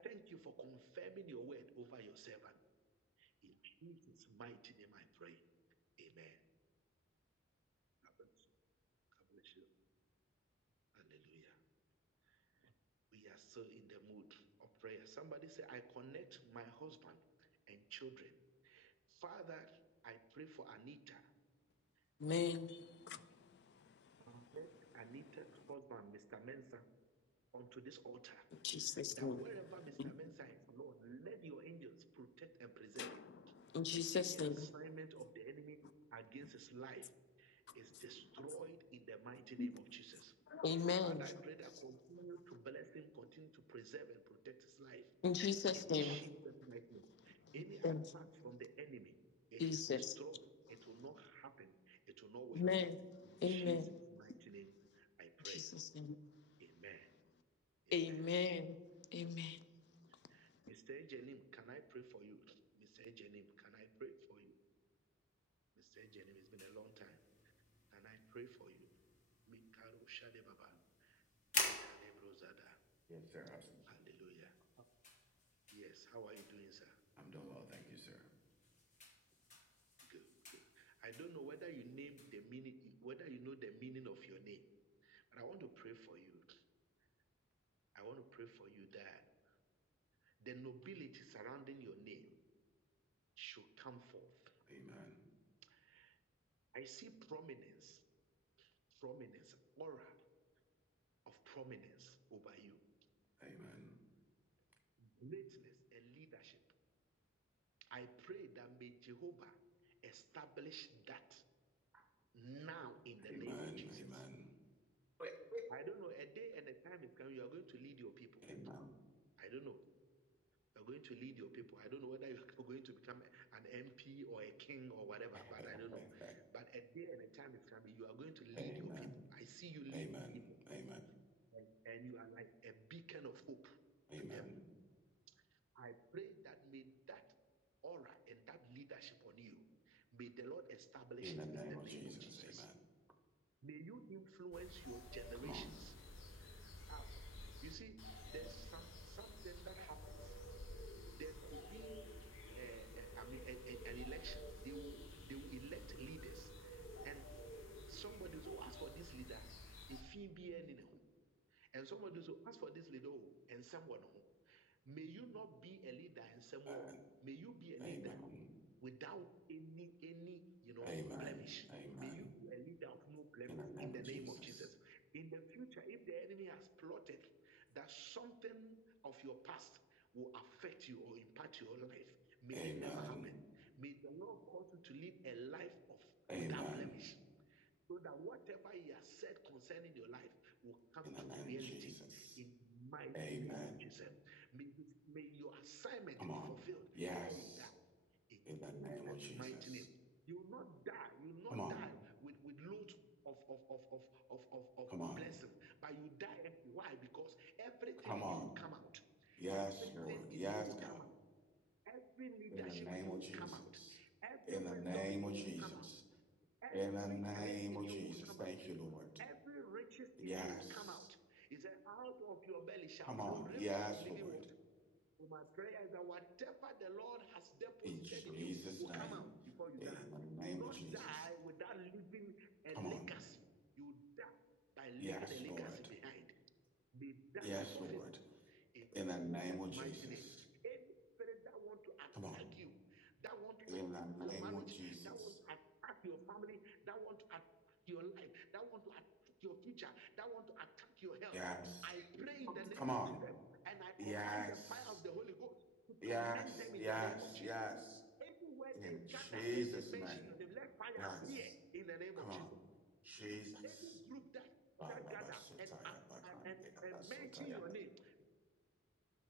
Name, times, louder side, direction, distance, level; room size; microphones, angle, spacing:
voice 1, 0.0-2.5 3.2-5.4 6.0-6.4 8.0-8.3 9.2-9.7 10.9-11.6 12.3-12.7 13.1-18.4 18.6-21.3 23.1-23.2 24.2-24.7 24.9-26.9 27.5-28.5 28.9-33.3 34.1-35.8 36.1-37.1 37.4-40.3 41.0-45.1 45.7-49.2 49.5-52.6 53.2-53.8 54.1-55.7 56.6-57.1 57.9-58.2 59.2-59.6 60.3-64.6 65.8-67.2 67.9-68.9 69.5-71.2 71.5-72.8 73.8-74.8 75.7-77.0 80.1-84.6 85.0-86.6 87.9-89.3 90.4-92.4 93.4-94.5 95.6-96.2 96.7-98.0 98.6-100.2 101.3-102.8 105.0-106.6 107.8-109.6 109.9-111.4 112.3-114.3 115.7-118.5 119.4-119.8 120.8-130.4 131.5-133.8 134.2-134.4 135.7-137.2 137.8-142.7 143.6-145.9 146.4-150.4 151.1-151.9 152.6-157.3 157.9-160.9 161.5-166.9 167.2-168.2 168.8-171.7 172.0-182.2 182.4-187.2 187.5-196.9 197.2-197.7 198.3-198.5 198.8-199.9 200.3-203.0 203.2-211.2 211.9-215.9 216.6-218.6 219.2-224.4 225.2-230.1 230.4-233.4 233.8-234.4 234.7-236.3 236.9-238.1 238.5-238.9 239.3-240.3 240.6-243.8 244.2-247.4 247.9-251.4 251.8-253.4 253.6-255.5 255.9-257.5 258.2-262.6 263.6-268.2, right 5 dB, 90° right, 0.5 m, -53 dB
voice 2, 22.2-23.2 23.5-23.6 28.6-29.4 33.0-33.2 33.6-34.7 39.6-39.7 40.5-41.2 45.2-46.2 47.8-48.0 49.6-50.2 52.5-53.0 53.4-53.9 55.4-56.2 57.9-58.8 59.1-59.6, left 6 dB, 55° left, 0.3 m, -39 dB
sound 1, 65.9-82.4, left 2 dB, 40° left, 1.2 m, -51 dB
voice 3, 73.1-73.8 77.2-78.3 94.7-95.2 103.4-104.0 111.9-112.0 113.3-114.5 115.2-115.7 118.4-119.0 125.3-125.7 125.9-126.3 128.5-129.2 129.9-130.4 130.7-131.0 134.1-134.6 141.2-142.8 145.4-145.7 166.7-167.0 167.8-168.5 170.8-172.3 173.5-174.7 182.5-183.3 186.3-187.0 191.0-192.4 193.1-193.7 196.2-196.5 196.9-197.7 198.5-199.9 201.5-201.8 204.9-205.3 208.0-208.5 209.4-211.0 212.5-214.0 214.5-216.0 216.7-219.1 220.2-221.1 223.1-224.3 227.8-229.3 229.8-231.3 232.7-233.1 235.0-235.8 237.4-238.1 238.9-240.4 242.1-242.5 243.7-245.4 251.3-252.1 252.4-253.2 254.0-255.0 256.0-258.0 258.7-260.2 261.0-261.5 262.2-262.5 263.0-264.0 264.8-266.5 266.9-267.6, right 1 dB, 10° right, 0.7 m, -48 dB
sound 2, 144.5-160.0, left 1 dB, 85° left, 0.9 m, -53 dB
11.5 x 6.2 x 3.5 m
head